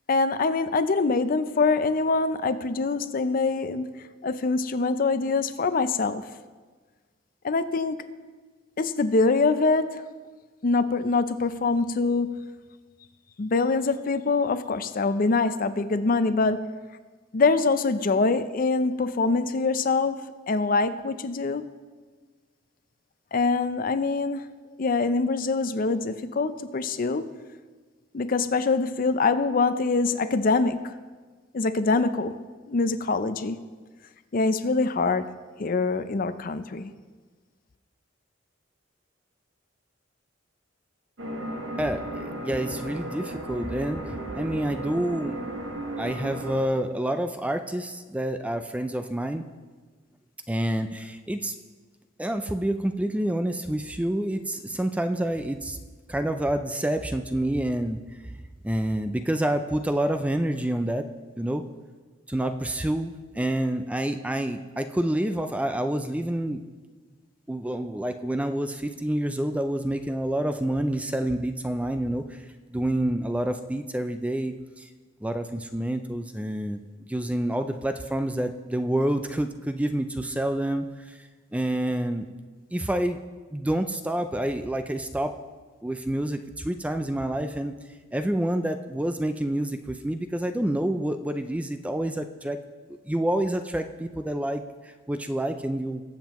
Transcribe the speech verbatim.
And I mean, I didn't make them for anyone. I produced, I made a few instrumental ideas for myself. And I think it's the beauty of it, not, per, not to perform to billions of people. Of course, that would be nice, that would be good money, but there's also joy in performing to yourself and like what you do. And I mean, yeah, and in Brazil it's really difficult to pursue because especially the field I would want is academic, is academical musicology. Yeah, it's really hard here in our country. Yeah, yeah, it's really difficult. And I mean, I do, I have uh, a lot of artists that are friends of mine, and it's, and for being completely honest with you, it's sometimes I, it's kind of a deception to me, and and because I put a lot of energy on that, you know, to not pursue, and I I I could live off. I, I was living, well, like when I was fifteen years old, I was making a lot of money selling beats online, you know, doing a lot of beats every day, a lot of instrumentals, and using all the platforms that the world could, could give me to sell them. And if I don't stop, I like I stopped with music three times in my life, and everyone that was making music with me, because I don't know what, what it is, it always attract, you always attract people that like what you like, and you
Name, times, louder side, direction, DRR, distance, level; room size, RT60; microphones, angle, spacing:
voice 1, 0.1-3.9 4.2-6.2 7.4-8.1 8.8-10.1 10.6-12.5 13.4-16.7 17.3-20.2 20.5-21.7 23.3-24.4 24.8-27.3 28.1-30.9 31.5-32.4 32.7-33.6 34.3-36.9, left 3 dB, 45° left, 12 dB, 0.5 m, -24 dB
sound 1, 41.2-46.6, right 1 dB, 85° right, 1.6 m, -35 dB
voice 2, 41.8-45.4 46.0-49.4 50.5-51.5 52.2-55.8 56.1-58.0 58.6-61.1 61.4-61.6 62.3-66.6 67.5-72.4 72.7-74.9 75.2-76.8 77.1-81.2 81.5-82.3 82.7-83.2 83.5-85.3 85.8-87.7 88.1-92.6 92.9-96.0, right 1 dB, 5° right, 8 dB, 0.4 m, -28 dB
21.5 x 7.5 x 3.0 m, 1.4 s
head